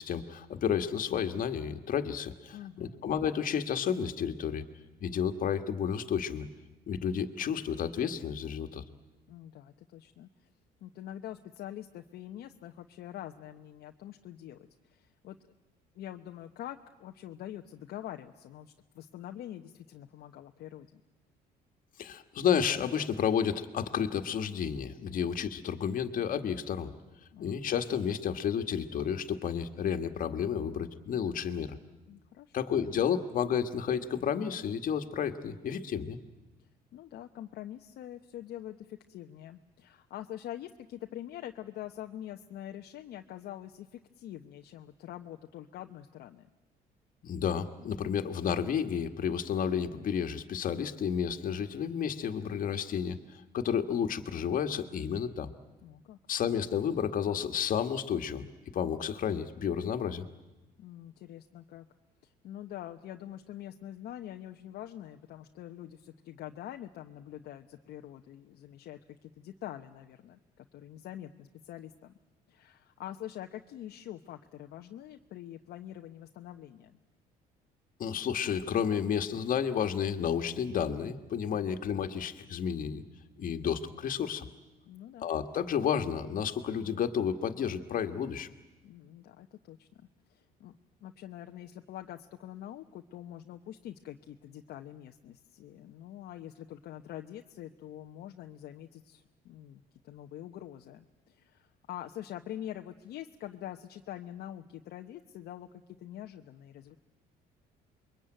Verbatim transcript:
тем, опираясь на свои знания и традиции. Это Мгм. помогает учесть особенности территории и делать проекты более устойчивыми, ведь люди чувствуют ответственность за результат. М, Да, это точно. Вот иногда у специалистов и местных вообще разное мнение о том, что делать. Вот я вот думаю, как вообще удается договариваться, ну, вот, чтобы восстановление действительно помогало природе? Знаешь, обычно проводят открытое обсуждение, где учитывают аргументы обеих сторон. И Мгм. часто вместе обследуют территорию, чтобы понять реальные проблемы и выбрать наилучшие меры. М, Хорошо. Такой диалог помогает находить компромиссы и делать проекты эффективнее. Ну да, компромиссы все делают эффективнее. А слушай, а есть какие-то примеры, когда совместное решение оказалось эффективнее, чем вот работа только одной стороны? Да, например, в Норвегии при восстановлении побережья специалисты и местные жители вместе выбрали растения, которые лучше проживаются именно там. Ну как? Совместный выбор оказался самым устойчивым и помог сохранить биоразнообразие. М, Интересно как. Ну да, вот я думаю, что местные знания, они очень важны, потому что люди все-таки годами там наблюдают за природой, замечают какие-то детали, наверное, которые незаметны специалистам. А слушай, а какие еще факторы важны при планировании восстановления? Ну, слушай, кроме местных знаний важны научные данные, понимание климатических изменений и доступ к ресурсам. Ну да. А также важно, насколько люди готовы поддерживать проект в будущем. М, Да, это точно. М, Вообще, наверное, если полагаться только на науку, то можно упустить какие-то детали местности. Ну, а если только на традиции, то можно не заметить м, какие-то новые угрозы. А, слушай, а примеры вот есть, когда сочетание науки и традиций дало какие-то неожиданные результаты?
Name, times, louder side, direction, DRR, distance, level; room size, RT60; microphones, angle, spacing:
voice 1, 0.0-4.6 5.0-6.5 6.9-8.8 22.0-26.9 27.4-31.8 32.5-36.2 47.2-55.5 56.3-58.4 58.7-60.3 78.0-83.0 83.4-84.5 85.2-88.5, left 8 dB, 55° left, 6 dB, 1.8 m, -31 dB
voice 2, 2.5-3.1 9.3-10.3 10.8-15.4 15.9-21.0 25.1-25.2 27.3-27.5 32.1-32.6 36.9-46.5 55.8-56.2 60.8-61.9 62.2-72.1 72.5-77.0 84.8-85.3 88.8-90.0 90.3-105.7 106.0-107.0, left 12 dB, 70° left, 4 dB, 1.0 m, -45 dB
28.0 x 22.5 x 9.0 m, 1.1 s
cardioid pair, 110°, 17 cm